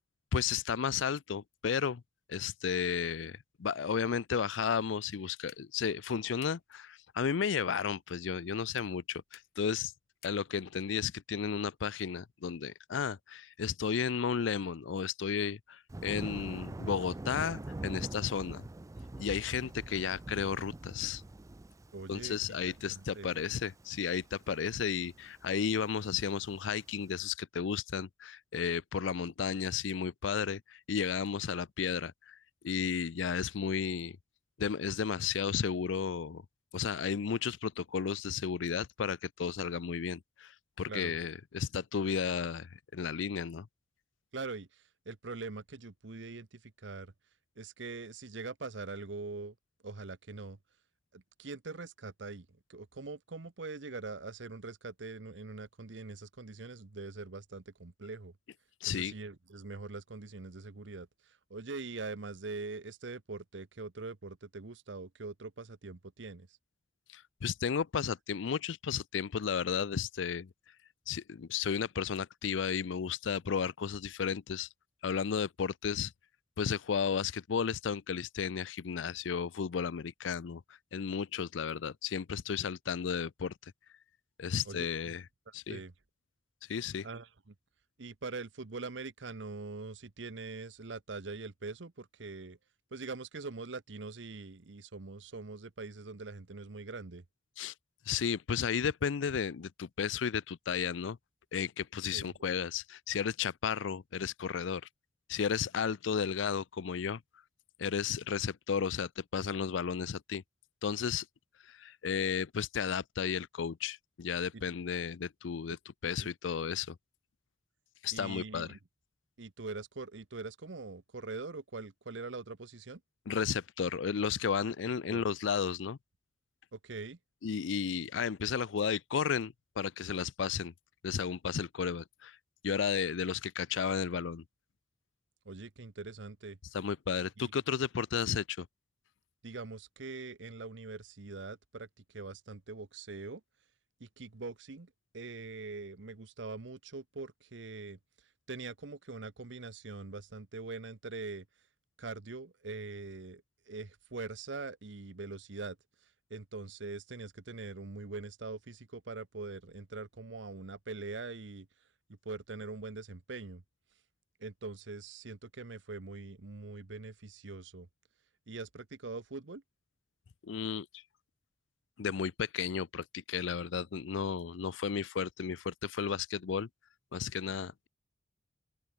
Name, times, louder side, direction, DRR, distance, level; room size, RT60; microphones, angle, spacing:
voice 1, 0.3-2.0 2.3-9.9 10.2-18.6 19.2-21.2 22.1-32.4 32.6-34.2 34.6-36.4 36.7-43.7 58.8-59.1 67.1-70.5 71.1-74.7 75.0-76.1 76.6-80.6 80.9-83.7 84.4-85.2 85.5-85.8 86.7-87.1 97.6-97.7 98.1-101.2 101.5-104.8 105.3-107.2 107.8-110.4 110.8-111.3 111.7-115.8 116.0-117.0 118.0-118.7 123.3-126.0 127.4-130.7 131.0-132.4 132.6-134.4 136.7-138.7 170.4-171.0 172.0-176.7 177.1-177.9, left 7 dB, 85° left, 0.5 m, -33 dB
sound 1, 5.5-10.9, left 11 dB, 55° left, 3.5 m, -63 dB
Thunder, 15.9-27.0, right 2 dB, 15° right, 0.4 m, -44 dB
voice 2, 21.9-23.3 40.9-41.2 44.3-47.1 47.6-49.5 49.8-50.6 51.1-58.3 58.8-61.1 61.5-66.5 84.6-85.2 85.5-85.9 87.0-87.5 88.0-92.6 92.9-97.2 102.1-102.4 114.5-114.7 116.0-116.3 118.1-118.8 119.4-123.0 124.6-124.7 125.1-125.2 126.7-127.2 135.4-136.6 137.4-137.5 139.4-143.4 144.0-148.0 148.5-151.5 152.0-155.8 156.3-161.7 162.2-163.6 164.4-167.9 168.5-169.6, right 3 dB, 75° right, 1.0 m, -43 dB
open air
head